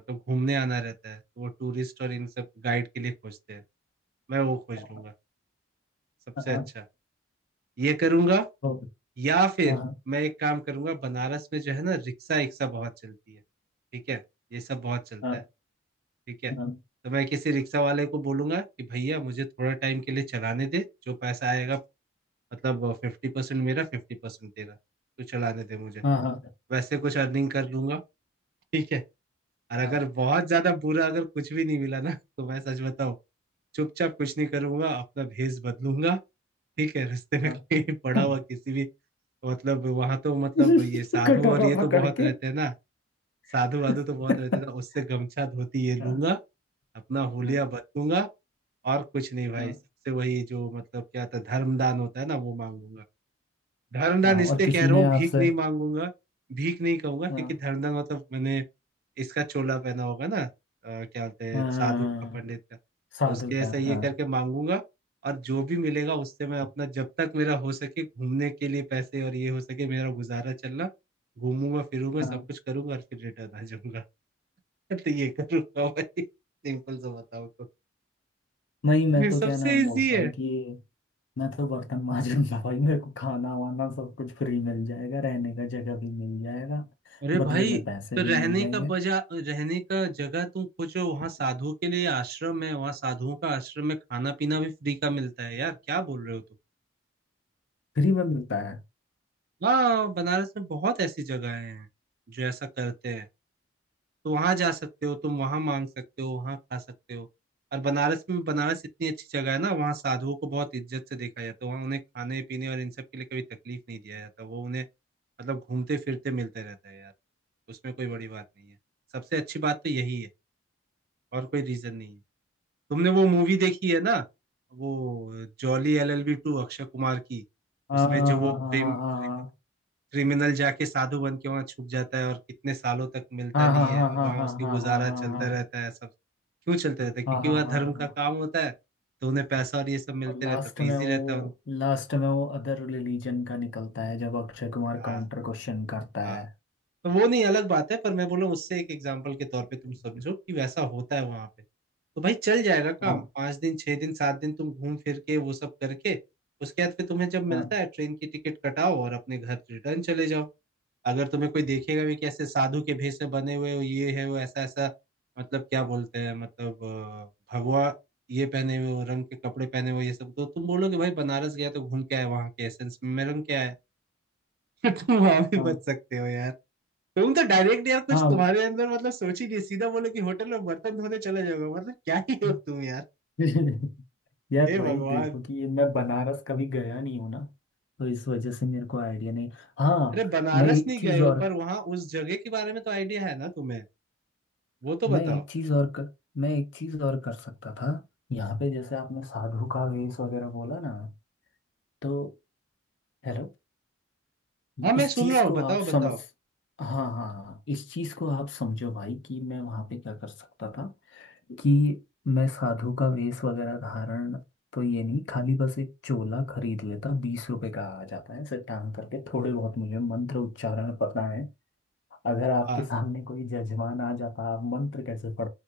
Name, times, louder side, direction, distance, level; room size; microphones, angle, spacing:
voice 1, 0.0-3.6 4.3-5.1 6.5-6.6 7.8-8.5 9.2-9.8 10.1-13.4 13.9-14.2 14.5-15.2 16.3-16.5 17.0-21.8 22.6-24.7 25.3-26.0 26.7-28.0 28.7-29.0 29.7-33.2 33.7-36.2 36.8-38.4 38.7-38.9 39.4-42.7 43.5-44.6 45.1-46.4 47.1-48.3 48.8-49.7 50.1-53.0 53.9-56.1 56.5-58.6 59.2-60.5 60.8-62.0 62.3-62.6 63.3-64.8 65.2-70.9 71.4-72.2 72.7-74.0 74.9-76.3 76.6-77.5 79.2-80.3 87.2-87.8 88.2-96.4 99.6-101.9 102.3-103.3 104.2-105.9 106.2-106.8 107.1-107.3 107.7-114.8 115.4-117.1 117.7-118.4 119.1-120.3 121.3-122.2 122.9-124.2 124.7-127.4 128.1-129.0 130.1-132.4 132.6-135.9 136.7-138.7 139.2-141.5 145.0-145.2 146.2-146.4 147.0-151.5 152.2-156.2 156.6-158.1 158.4-160.5 161.0-164.9 165.4-167.9 168.3-173.7 174.8-176.5 177.2-183.0 184.7-185.4 190.1-193.8 194.8-195.4 204.8-206.2 222.7-222.8, right 3 dB, 55° right, 0.5 m, -28 dB
voice 2, 26.0-26.4 29.8-29.9 37.4-37.6 38.1-38.3 40.5-42.4 43.5-43.6 43.9-44.0 44.3-44.6 46.0-46.2 47.4-47.6 49.6-49.8 54.2-55.5 57.3-57.5 61.5-62.4 63.1-64.1 72.2-72.4 78.8-80.8 81.4-88.9 98.0-98.8 127.9-129.5 133.5-135.6 137.3-138.1 140.3-146.5 153.0-153.2 157.5-157.7 175.6-175.8 178.1-178.4 182.4-182.6 183.4-183.9 184.5-187.5 188.0-190.2 190.5-191.4 195.1-196.1 196.3-198.0 198.3-201.1 202.0-202.3 203.2-203.5 204.8-206.1 206.8-210.3 210.6-214.4 214.7-221.5 222.2-225.5, left 3 dB, 70° left, 0.6 m, -28 dB
3.6 x 2.8 x 2.3 m
head